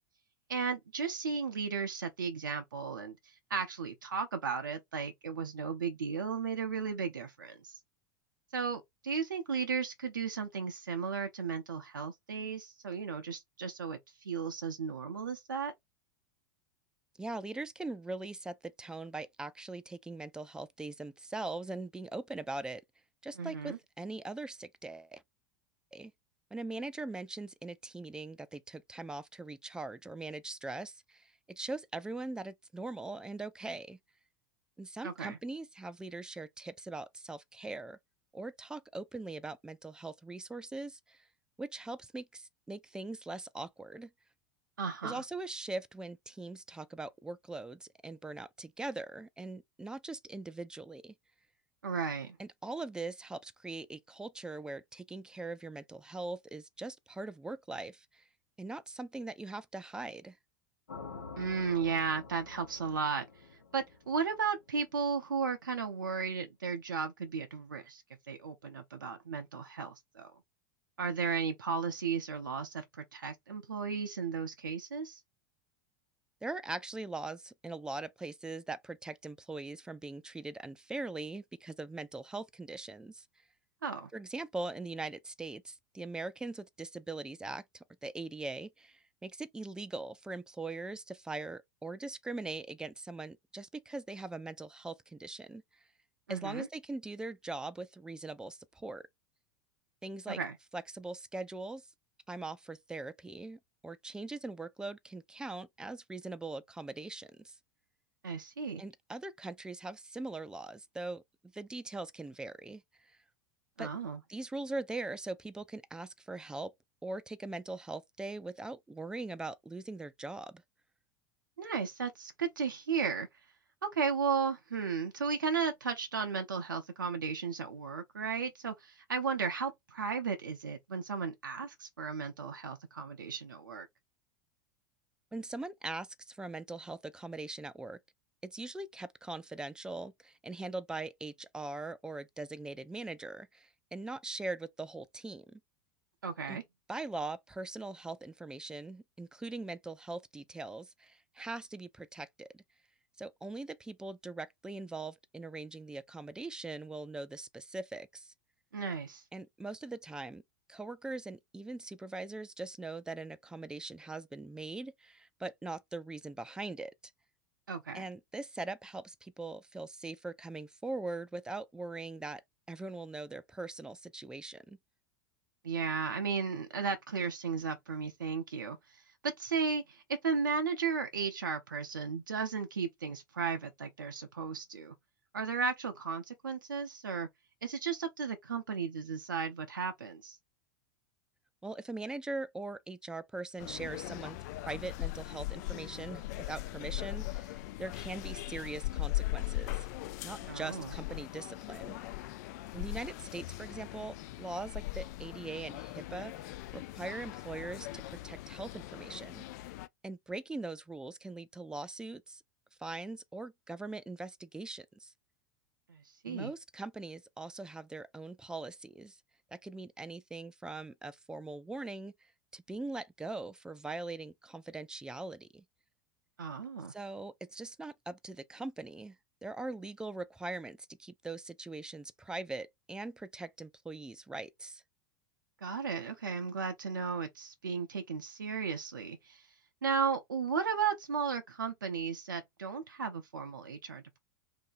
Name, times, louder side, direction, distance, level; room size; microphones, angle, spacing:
voice 1, 0.5-7.8 8.5-15.7 23.4-23.8 35.0-35.4 44.8-45.2 51.8-52.4 61.4-63.2 63.7-68.0 68.3-70.3 71.0-75.2 83.8-84.1 96.3-96.7 100.3-100.6 108.2-108.8 113.8-114.2 121.6-123.3 123.8-133.9 146.2-146.6 158.7-159.2 167.7-168.0 175.6-185.0 185.3-187.3 187.6-190.4 200.5-200.9 215.9-216.5 226.4-226.9 235.6-239.5 239.8-244.2, right 6 dB, 85° right, 0.6 m, -35 dB
voice 2, 17.2-22.8 23.2-25.2 25.9-26.1 26.5-34.0 34.8-38.0 38.3-41.3 41.6-44.1 45.0-51.1 52.4-58.2 58.6-60.4 76.4-83.2 84.1-95.6 96.3-99.0 100.0-100.4 100.7-101.9 102.3-107.6 108.8-113.2 113.8-113.9 114.3-116.7 117.0-120.6 135.3-138.0 138.4-145.6 146.5-146.6 146.9-152.6 153.2-158.3 159.3-160.4 160.7-166.9 167.9-172.4 172.7-174.8 191.6-194.4 194.6-199.9 200.2-202.0 202.7-209.7 210.0-212.4 212.8-215.1 216.3-219.2 219.5-222.1 222.5-225.6 226.9-229.2 229.4-234.8, right 2 dB, 5° right, 0.4 m, -41 dB
sound 1, 60.9-65.0, left 5 dB, 85° left, 1.0 m, -48 dB
sound 2, 193.6-209.9, left 17 dB, 60° left, 0.4 m, -39 dB
2.9 x 2.8 x 3.7 m
hypercardioid pair, 85°, 10 cm